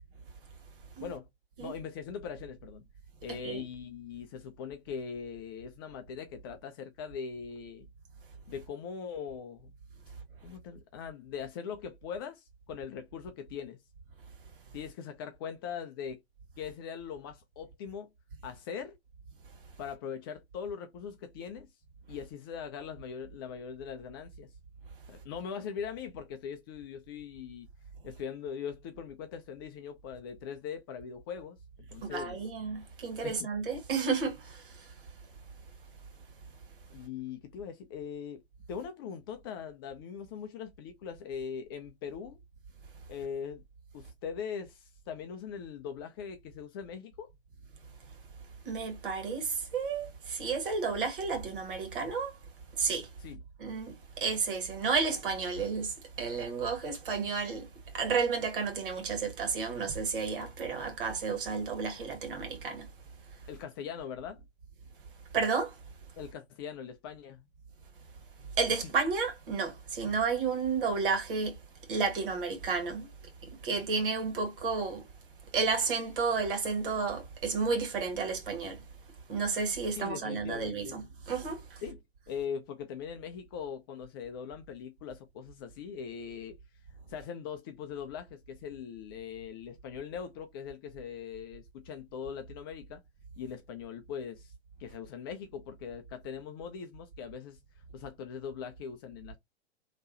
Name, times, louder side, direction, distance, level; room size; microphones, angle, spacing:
voice 1, 1.6-2.9 3.2-7.9 8.5-9.7 10.4-13.8 14.7-16.2 16.6-18.1 18.4-19.0 19.8-21.7 22.1-24.6 25.1-27.7 28.0-31.6 31.9-32.4 33.2-33.5 36.9-38.4 38.7-42.4 43.1-43.6 43.9-47.3 53.2-53.4 63.5-64.4 66.2-67.5 80.0-81.0 81.8-86.6 87.1-93.0 93.4-94.5 94.8-97.6 97.9-99.4, left 7 dB, 25° left, 0.4 m, -41 dB
voice 2, 3.3-3.6 32.0-34.9 48.6-52.4 52.7-53.1 53.6-62.9 65.3-65.8 68.6-71.6 71.9-73.1 73.4-75.1 75.5-78.8 79.3-81.8, right 5 dB, 55° right, 1.7 m, -32 dB
3.5 x 2.9 x 2.5 m
figure-of-eight pair, 110°, 32 cm